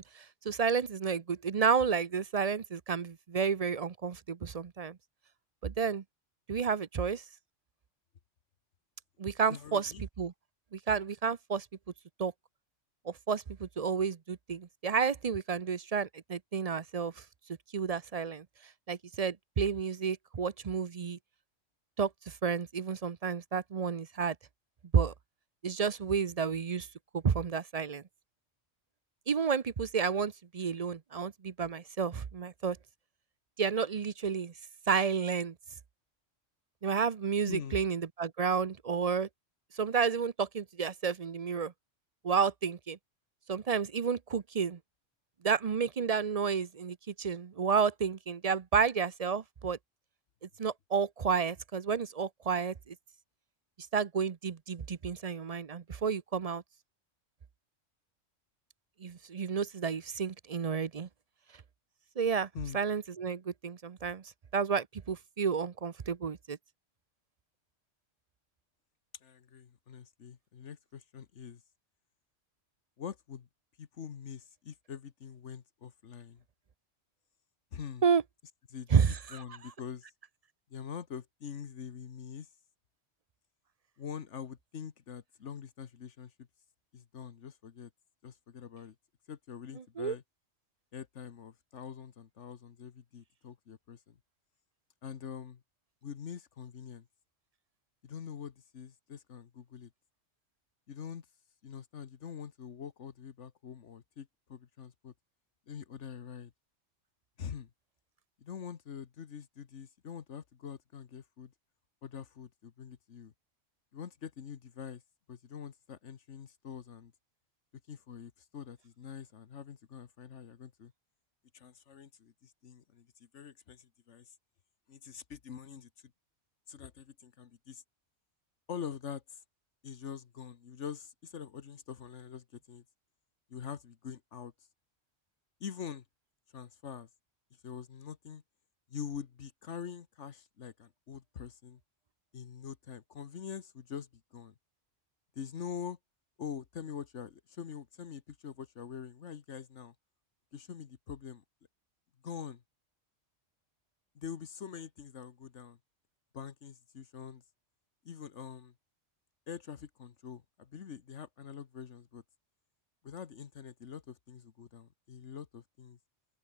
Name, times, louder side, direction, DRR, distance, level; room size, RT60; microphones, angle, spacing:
voice 1, 0.0-5.0 5.6-6.0 6.5-7.2 9.2-10.3 10.7-11.7 12.2-12.3 13.0-17.1 17.7-18.5 18.9-21.2 22.0-24.4 24.9-25.1 25.6-26.9 27.1-28.0 29.3-32.8 33.6-34.5 34.9-35.5 36.8-39.3 39.7-41.7 42.2-43.0 43.5-44.8 45.4-49.8 50.6-52.9 53.9-56.6 59.0-61.1 62.2-62.5 62.7-64.2 64.5-66.6 78.0-78.2 78.9-79.7 90.0-90.2, right 6 dB, 40° right, 0.6 m, -31 dB
voice 2, 9.5-10.0 37.5-37.8 62.5-62.8 69.2-71.6 73.0-73.5 73.8-76.4 77.7-78.0 78.7-80.1 80.7-82.5 84.0-86.3 86.9-87.9 88.2-88.9 89.3-90.2 90.9-94.2 95.0-95.6 96.0-97.1 98.0-99.9 100.9-101.2 101.6-105.1 105.7-106.5 107.4-107.7 108.4-111.5 112.0-113.3 113.9-115.0 115.3-117.1 117.9-120.9 121.5-123.1 123.3-124.3 124.9-125.9 126.7-127.8 128.7-129.4 129.8-132.8 133.5-134.5 135.6-136.0 136.5-137.1 137.6-138.4 138.9-141.8 142.3-144.5 145.4-146.0 146.4-149.9 150.5-151.4 152.2-152.6 154.1-155.8 156.3-157.4 158.0-158.7 159.5-162.2 163.0-166.0, left 7 dB, 80° left, 1.5 m, -44 dB
open air
omnidirectional pair, 1.2 m